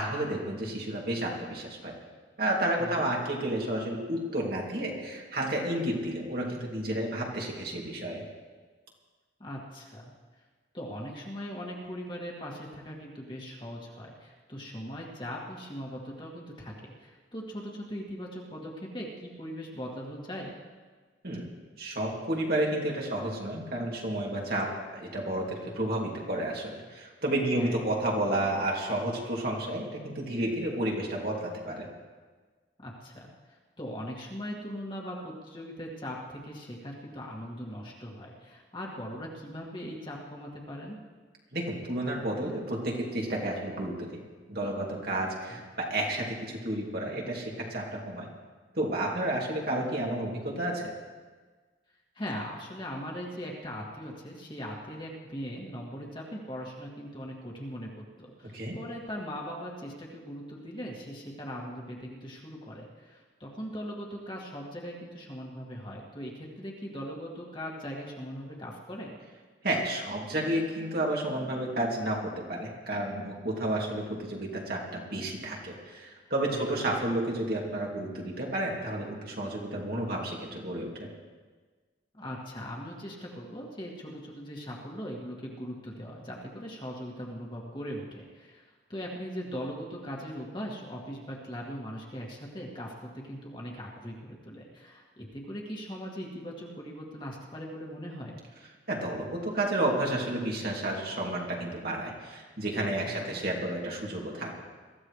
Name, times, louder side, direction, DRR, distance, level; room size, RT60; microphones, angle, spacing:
voice 1, 0.0-1.9 2.4-8.2 21.2-21.5 21.8-31.9 41.5-44.2 44.5-48.3 48.7-50.9 58.4-58.8 69.6-81.1 98.9-104.5, right 1 dB, 55° right, -2 dB, 2.7 m, -31 dB
voice 2, 2.8-3.1 9.4-10.1 10.7-16.7 17.0-20.5 27.6-27.7 32.8-41.0 45.5-45.6 52.1-69.2 75.9-76.0 76.2-76.8 82.1-98.4 103.1-103.4, equal, 25° left, -2 dB, 2.2 m, -40 dB
22.5 x 15.0 x 3.3 m, 1.4 s
head